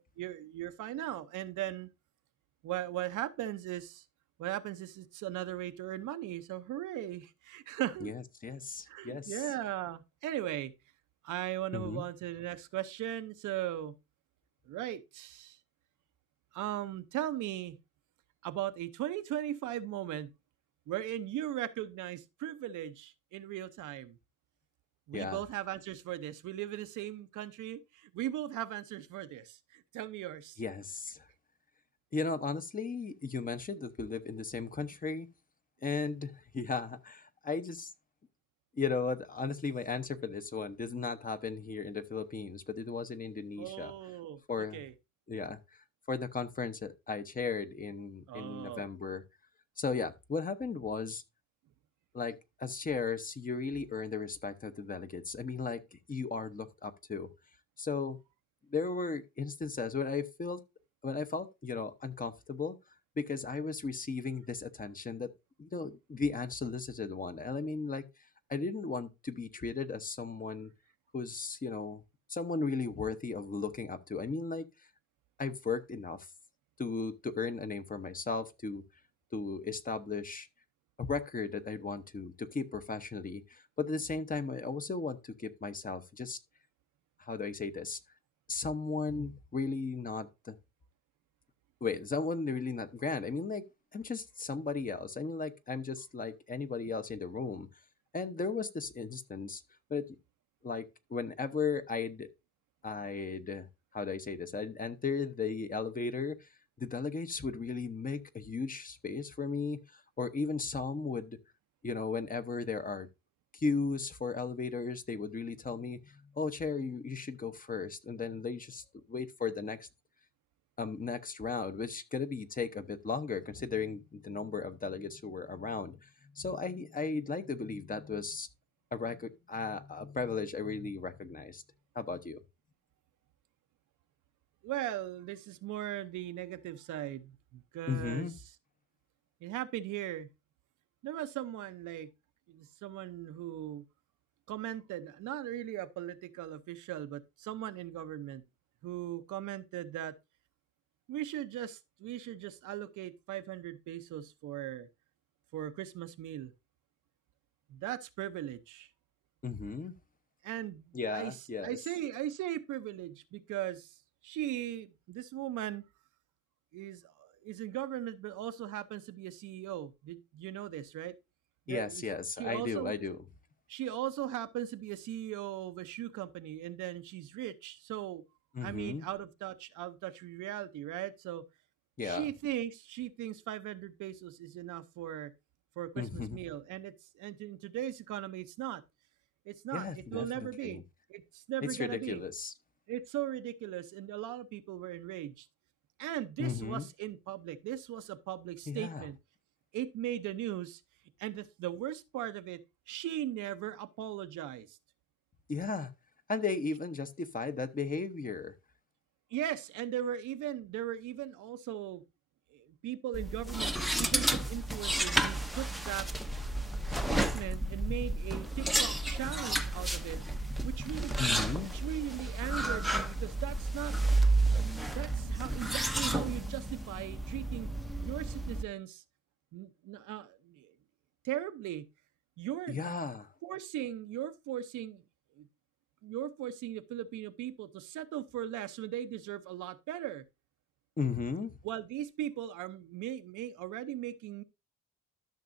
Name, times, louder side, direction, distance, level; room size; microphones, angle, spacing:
voice 1, 0.2-1.9 2.6-4.0 4.4-8.1 8.9-10.7 11.2-13.9 14.7-15.6 16.5-17.8 18.4-20.3 20.9-24.2 25.1-30.6 43.6-44.9 48.3-48.8 134.6-138.3 139.4-140.3 141.0-142.1 142.5-143.8 144.5-148.4 148.8-150.1 151.1-154.9 155.5-156.5 157.7-158.9 160.4-161.4 161.6-163.9 164.2-165.8 166.7-171.1 171.7-172.0 172.4-172.9 173.7-178.2 178.6-181.4 182.0-185.3 185.8-188.8 189.5-190.8 191.1-192.2 192.9-195.5 196.0-199.2 199.7-200.8 201.2-202.6 202.9-204.8 209.3-212.0 212.5-216.1 216.9-220.2 220.6-221.1 221.7-224.0 224.9-227.7 228.0-229.0 229.5-230.7 231.2-231.9 232.4-233.0 233.4-235.0 235.4-235.5 236.0-240.2 241.6-244.4, right 13 dB, 80° right, 0.8 m, -38 dB
voice 2, 8.0-9.4 11.7-12.1 25.1-25.4 30.6-31.3 32.1-35.3 35.8-37.9 38.7-43.9 44.5-44.8 45.3-45.6 46.1-49.2 49.8-51.2 52.1-57.3 57.8-58.2 58.7-60.6 61.0-62.8 63.2-65.3 65.6-68.0 68.5-70.7 71.1-72.0 72.3-74.7 75.4-76.3 76.8-78.8 79.3-80.5 81.0-86.4 87.2-88.0 88.5-90.6 91.8-93.6 93.9-97.7 98.1-99.6 99.9-100.0 100.6-100.8 101.1-102.3 102.8-103.7 103.9-106.5 106.8-111.4 111.8-113.1 113.5-119.9 120.8-126.1 126.4-128.5 128.9-131.6 131.9-132.4 137.9-138.4 159.4-159.9 160.9-161.7 171.7-173.2 178.5-179.1 182.0-182.3 186.0-186.4 189.7-190.8 191.7-192.5 196.4-196.9 198.7-199.1 205.5-205.9 206.3-208.5 221.2-221.7 232.7-233.3 241.0-241.6, left 4 dB, 30° left, 0.9 m, -36 dB
sound 1, 213.1-228.6, right 1 dB, ahead, 0.7 m, -31 dB
13.0 x 6.0 x 2.6 m
cardioid pair, 90°, 30 cm